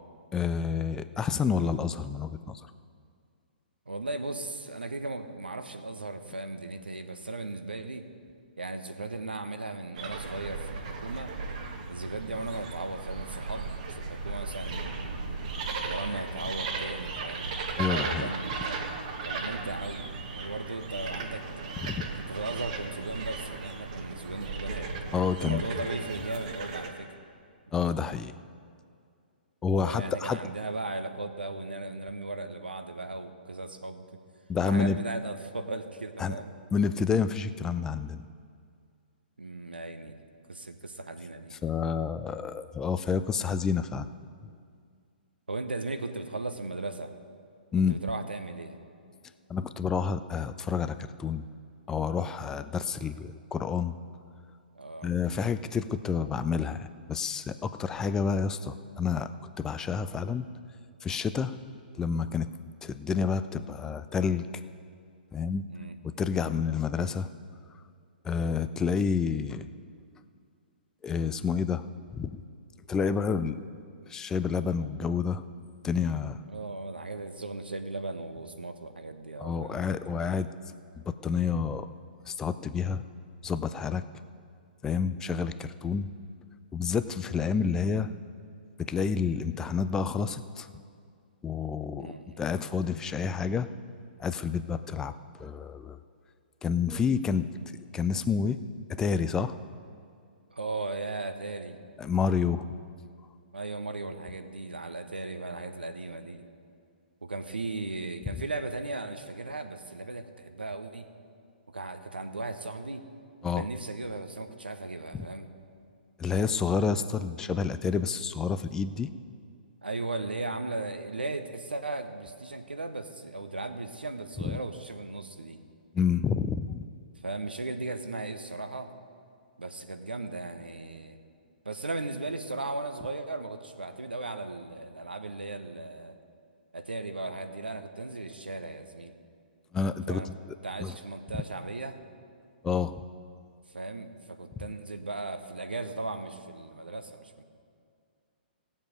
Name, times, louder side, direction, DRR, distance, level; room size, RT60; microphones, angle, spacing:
voice 1, 0.3-2.6 17.8-18.3 21.8-22.1 25.1-25.6 27.7-28.3 29.6-30.4 34.5-35.0 36.2-36.4 36.7-38.2 41.6-44.1 47.7-48.0 49.5-51.4 51.9-53.9 55.0-60.5 61.0-61.6 62.0-62.5 62.8-64.5 65.3-65.6 66.0-67.3 68.2-69.7 71.0-71.8 72.1-72.4 72.9-73.6 74.1-75.4 75.8-76.4 79.4-80.5 81.1-81.9 82.3-83.0 83.4-84.0 84.8-86.1 86.7-88.1 88.8-90.7 91.4-93.7 94.2-95.1 95.4-96.0 96.6-97.5 97.9-98.6 98.9-99.5 102.0-102.6 113.4-113.7 115.1-115.3 116.2-119.1 124.4-124.6 125.9-126.8 139.7-140.3 140.8-140.9 142.6-143.0, left 6 dB, 10° left, 12 dB, 0.3 m, -29 dB
voice 2, 3.9-8.1 8.6-11.3 11.9-15.3 15.8-17.5 17.8-18.8 19.2-21.4 22.1-24.9 25.4-27.1 29.8-34.0 34.6-36.5 39.4-40.2 40.5-41.5 45.5-47.1 47.9-48.8 54.7-55.1 65.7-66.0 76.5-79.8 92.0-92.5 100.5-101.8 103.5-106.4 107.2-111.1 111.7-113.1 113.5-115.5 119.8-125.6 127.2-128.9 129.6-131.2 131.6-136.2 136.7-139.1 140.1-140.3 140.6-142.0 143.7-147.4, right 2 dB, 75° right, 8 dB, 0.9 m, -36 dB
sound 1, 9.9-26.9, right 4 dB, 40° right, 1.2 m, -36 dB
17.5 x 7.3 x 5.2 m, 2.2 s
figure-of-eight pair, 120°, 5 cm